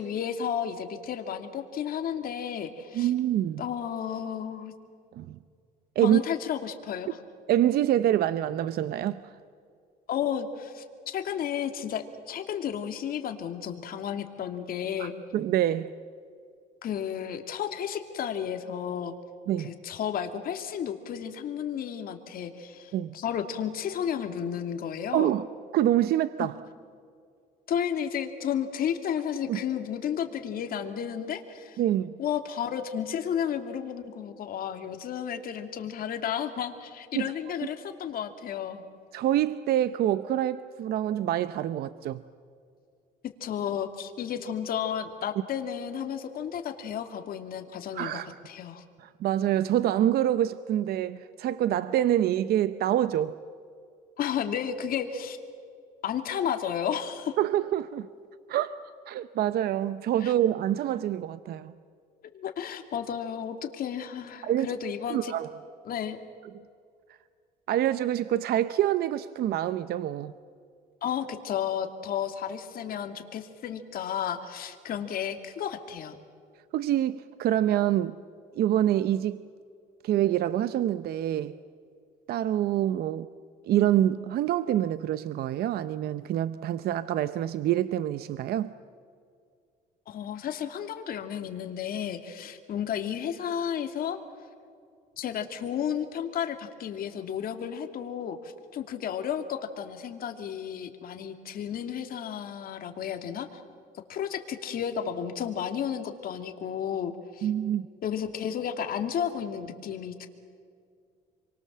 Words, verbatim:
위에서 이제 밑으로 많이 뽑긴 하는데 음. 어 저는 엠 탈출하고 싶어요. 엠지 세대를 많이 만나 보셨나요? 어 최근에 진짜 최근 들어온 신입한테 엄청 당황했던 게 네. 그 첫 회식 자리에서 네. 그 저 말고 훨씬 높으신 상무님한테 네. 바로 정치 성향을 묻는 거예요. 어머 그거 너무 심했다. 저희는 이제 전 제 입장에서 사실 그 음. 모든 것들이 이해가 안 되는데 네. 와 바로 정치 성향을 물어보는 거 보고 '와 요즘 애들은 좀 다르다.' 이런 생각을 했었던 것 같아요. 저희 때 그 워크라이프랑은 좀 많이 다른 것 같죠? 그쵸. 이게 점점 나 때는 하면서 꼰대가 되어 가고 있는 과정인 것 같아요. 맞아요. 저도 안 그러고 싶은데 자꾸 나 때는 이게 나오죠. 아 네. 그게 안 참아져요. 맞아요. 저도 안 참아지는 것 같아요. 맞아요. 어떡해. 알려주고 그래도 이번 직 싶지만 네. 알려주고 싶고 잘 키워내고 싶은 마음이죠 뭐. 어 그쵸. 더 잘했으면 좋겠으니까 그런 게 큰 것 같아요. 혹시 그러면 요번에 이직 계획이라고 하셨는데 따로 뭐 이런 환경 때문에 그러신 거예요? 아니면 그냥 단순 아까 말씀하신 미래 때문이신가요? 어 사실 환경도 영향이 있는데 뭔가 이 회사에서 제가 좋은 평가를 받기 위해서 노력을 해도 좀 그게 어려울 것 같다는 생각이 많이 드는 회사라고 해야 되나? 그러니까 프로젝트 기회가 막 엄청 많이 오는 것도 아니고 음. 여기서 계속 약간 안주하고 있는 느낌이 드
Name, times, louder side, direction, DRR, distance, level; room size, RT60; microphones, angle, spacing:
voice 1, 0.0-3.1 3.6-4.7 6.0-7.2 10.1-15.1 16.8-19.1 19.6-25.3 26.4-26.5 27.7-31.8 32.2-38.8 43.4-48.8 54.2-55.4 56.0-57.4 60.2-60.3 62.3-65.3 65.9-66.2 71.0-76.2 90.1-94.2 95.2-103.6 104.1-107.5 108.0-110.3, left 8 dB, 60° left, 6 dB, 2.6 m, -32 dB
voice 2, 2.9-3.6 5.2-5.4 6.0-6.2 7.5-9.2 15.0-15.9 19.5-19.7 22.9-23.2 25.1-25.5 25.7-26.5 29.5-29.6 31.8-32.1 37.1-37.3 39.1-42.2 47.9-48.3 49.0-53.3 57.4-58.1 58.5-58.8 59.1-61.7 64.4-64.8 65.1-65.5 67.7-70.3 76.7-78.2 78.6-79.5 80.0-81.5 82.3-83.3 83.7-88.7 107.4-107.9, right 12 dB, 65° right, 14 dB, 0.7 m, -26 dB
30.0 x 23.5 x 7.6 m, 2.3 s
cardioid pair, 110°, 17 cm